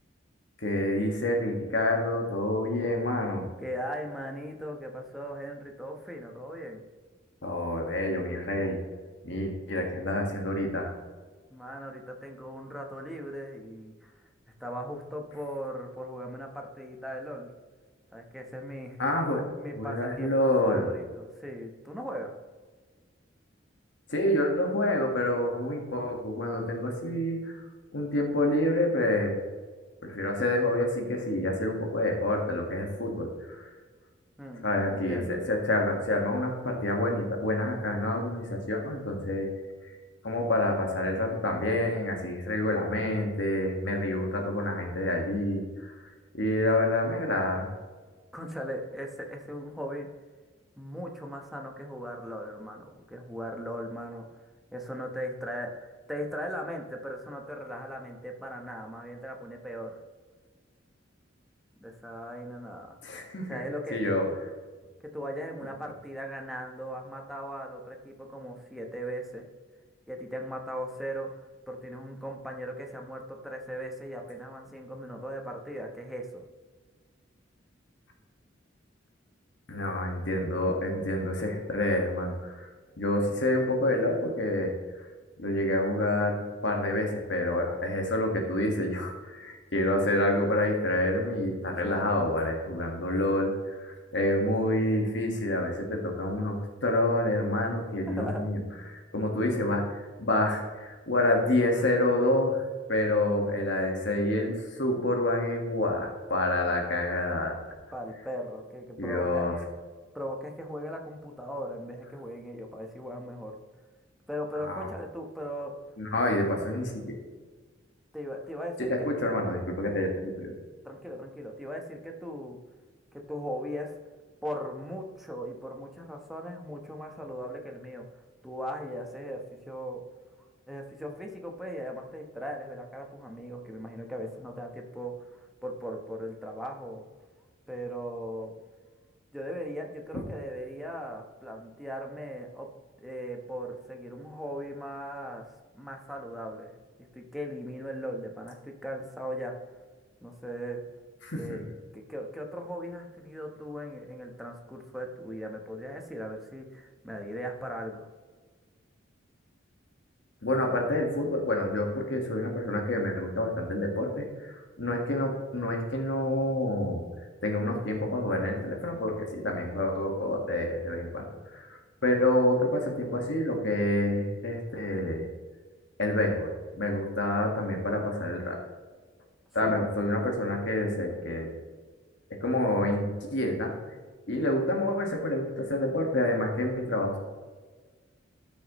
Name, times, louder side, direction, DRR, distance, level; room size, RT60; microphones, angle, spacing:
voice 1, 0.6-3.5 7.4-8.8 9.2-10.9 19.0-19.4 19.8-20.9 24.1-27.6 27.9-29.4 30.0-33.7 34.6-39.5 40.2-45.9 46.3-47.7 63.0-63.6 63.9-64.2 79.7-82.7 83.0-84.7 85.4-98.6 98.9-99.8 100.2-102.6 102.9-107.6 109.0-109.6 114.6-114.9 116.0-117.1 118.8-120.5 151.2-151.6 160.4-167.0 167.4-175.3 176.0-178.6 179.5-181.5 182.4-183.7 184.3-187.2, left 1 dB, 65° left, 1 dB, 1.7 m, -28 dB
voice 2, 3.6-6.8 11.5-14.2 14.6-17.5 18.1-19.0 19.6-20.3 20.6-22.3 34.4-35.4 48.3-50.1 50.8-54.3 54.7-59.9 61.8-63.0 63.4-64.4 65.1-69.5 70.1-76.4 91.7-92.2 98.1-98.5 107.9-109.7 110.1-113.5 114.3-115.7 118.1-118.9 120.8-122.6 123.3-124.0 124.4-128.0 128.4-130.0 130.7-137.0 137.7-138.5 139.3-142.7 143.0-145.4 145.7-149.5 150.2-150.8 151.4-151.6 151.9-158.1 172.0-172.2 179.6-179.7, equal, ahead, 1 dB, 1.0 m, -38 dB
13.5 x 6.3 x 3.1 m, 1.4 s
head